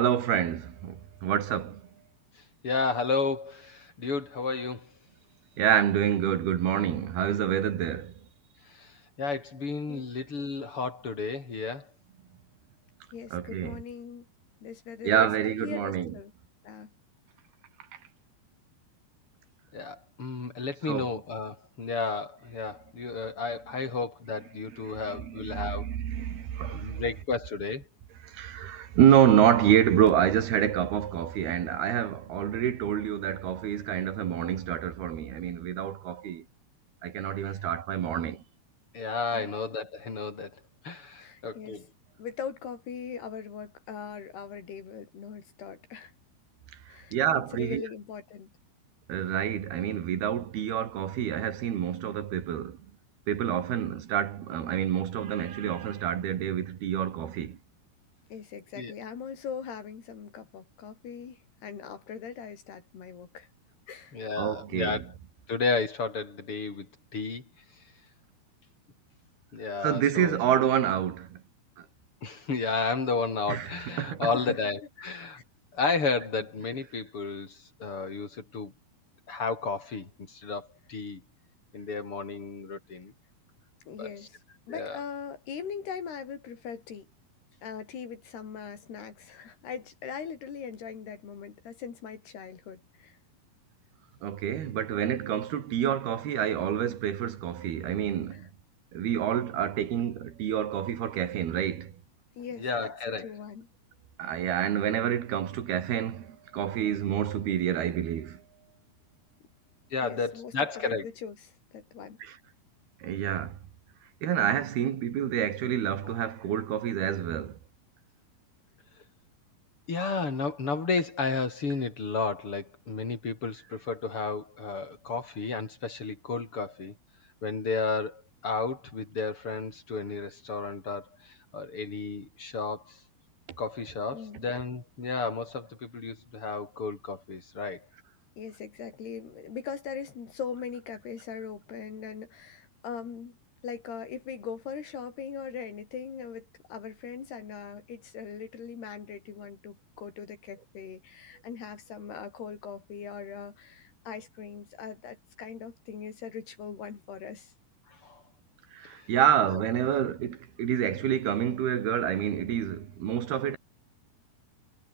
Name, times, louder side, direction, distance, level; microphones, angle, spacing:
voice 1, 0.0-1.8 5.6-8.1 13.3-13.8 15.0-16.1 20.9-21.1 24.9-27.0 28.2-36.5 37.0-38.4 47.1-47.9 49.1-52.8 53.3-57.6 64.4-65.0 69.8-71.4 71.8-71.9 73.5-74.3 94.2-98.5 98.9-101.9 104.2-108.4 112.2-112.4 113.0-113.6 114.2-117.6 158.7-163.6, right 10 dB, 75° right, 4.2 m, -27 dB
voice 2, 2.6-4.9 8.7-11.9 15.1-15.3 19.7-25.9 26.7-27.9 38.9-40.5 40.8-41.9 58.8-58.9 64.1-65.0 65.5-66.9 67.1-67.4 69.5-70.4 72.2-75.4 75.7-78.7 79.3-81.2 81.7-83.1 84.0-84.1 84.7-85.0 102.6-103.3 109.9-111.1 116.0-116.2 119.9-126.9 127.4-133.0 133.6-137.8 158.0-158.2 158.9-159.1 159.5-159.6, left 4 dB, 35° left, 5.1 m, -32 dB
voice 3, 13.1-14.3 14.6-16.3 16.6-16.9 37.4-37.7 39.3-39.5 41.2-41.8 42.2-46.1 46.9-48.5 58.3-63.5 63.9-64.2 74.3-74.6 75.4-75.5 83.9-84.4 84.7-87.1 87.6-93.2 98.3-98.4 102.4-102.9 103.2-103.7 110.0-111.4 111.7-112.2 134.1-134.5 138.4-143.4 143.6-157.5, left 7 dB, 90° left, 6.0 m, -40 dB
omnidirectional pair, 4.5 m